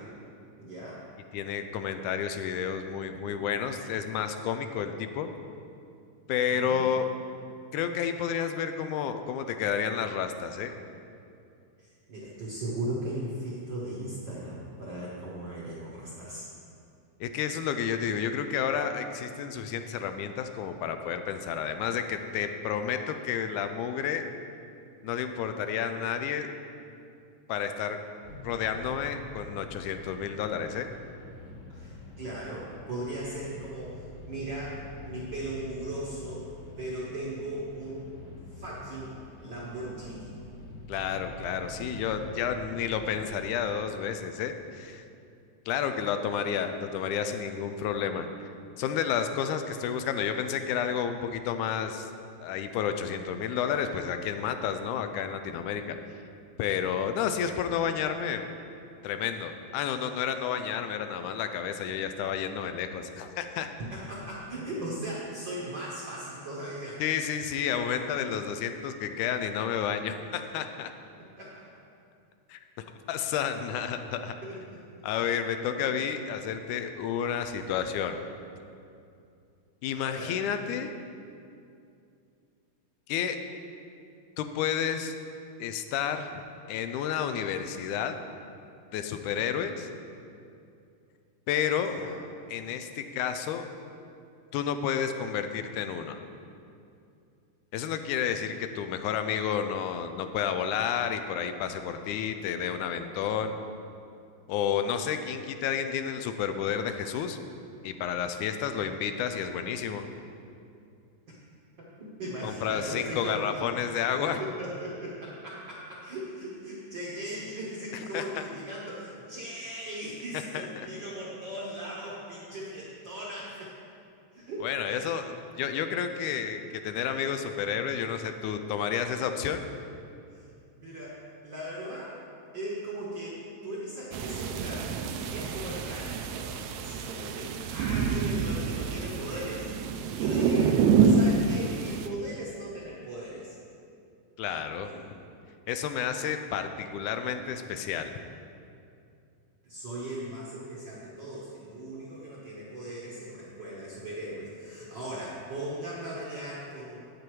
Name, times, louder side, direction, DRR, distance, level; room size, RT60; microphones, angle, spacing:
voice 1, 0.6-1.0 6.5-6.8 11.8-16.5 31.7-36.5 36.8-38.0 38.5-40.3 63.9-67.0 71.4-71.7 74.4-74.8 79.9-80.6 91.9-92.2 112.0-113.7 114.2-123.7 124.3-125.0 130.3-131.2 131.4-132.2 132.5-133.4 133.6-139.7 140.1-143.6 144.8-145.0 149.6-157.0, right 1 dB, 60° right, -6 dB, 1.2 m, -38 dB
voice 2, 1.3-5.3 6.3-7.1 7.7-10.7 17.2-24.2 25.0-26.5 27.5-28.0 28.4-30.9 40.9-45.0 45.7-48.3 48.8-52.1 52.4-56.0 56.6-58.6 59.0-63.7 67.0-70.9 72.5-72.6 73.1-74.3 75.0-78.2 79.8-81.0 83.1-83.4 84.4-85.2 85.6-86.3 86.7-88.2 88.9-89.9 91.5-92.0 92.5-93.6 94.5-96.2 97.7-103.6 104.5-107.4 107.8-110.1 112.4-114.4 117.9-118.2 120.3-120.9 124.6-129.6 144.4-144.9 145.7-148.1, left 8 dB, 85° left, 8 dB, 2.0 m, -31 dB
sound 1, 28.2-43.6, left 1 dB, 65° left, 2.8 m, -45 dB
sound 2, 134.1-142.1, right 5 dB, 80° right, 1.7 m, -27 dB
8.6 x 7.8 x 4.7 m, 2.5 s
omnidirectional pair, 3.5 m